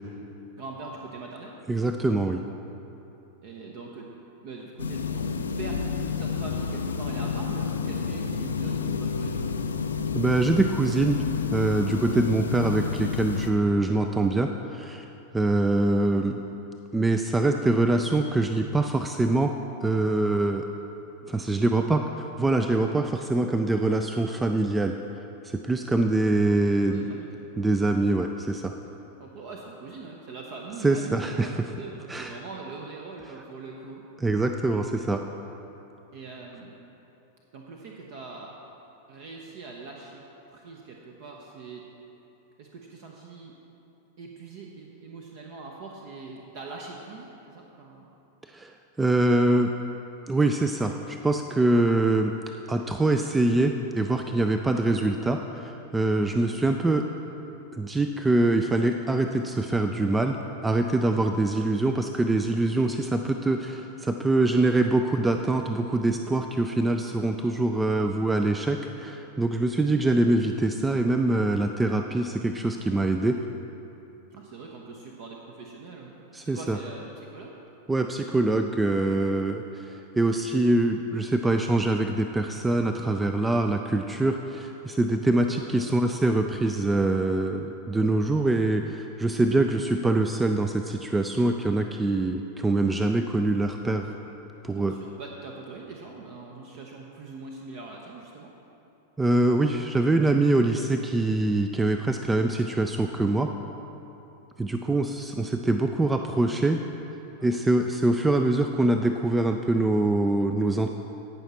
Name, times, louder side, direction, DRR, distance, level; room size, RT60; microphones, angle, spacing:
voice 1, 0.5-1.6 3.4-4.1 4.4-9.7 21.6-22.1 26.9-27.8 29.2-34.0 36.1-36.8 37.5-38.6 39.1-41.8 42.6-43.5 44.2-48.1 64.5-65.0 74.3-77.6 85.6-86.1 94.7-98.5 107.3-107.6, right 4 dB, 50° right, 0 dB, 0.8 m, -42 dB
voice 2, 1.7-2.4 10.1-11.3 11.5-15.1 15.3-16.4 16.9-19.5 19.8-20.6 21.3-27.0 27.6-28.7 30.8-31.6 32.1-32.4 34.2-35.2 48.5-48.7 49.0-49.7 50.3-52.3 52.7-57.1 57.7-60.4 60.6-73.4 76.3-76.8 77.9-94.1 94.6-95.0 99.2-103.5 104.6-106.8 107.4-110.9, right 2 dB, 10° right, 5 dB, 0.4 m, -24 dB
sound 1, 4.8-13.5, left 5 dB, 70° left, 0.5 m, -29 dB
17.0 x 5.7 x 4.2 m, 3.0 s
figure-of-eight pair, 90°, 0 cm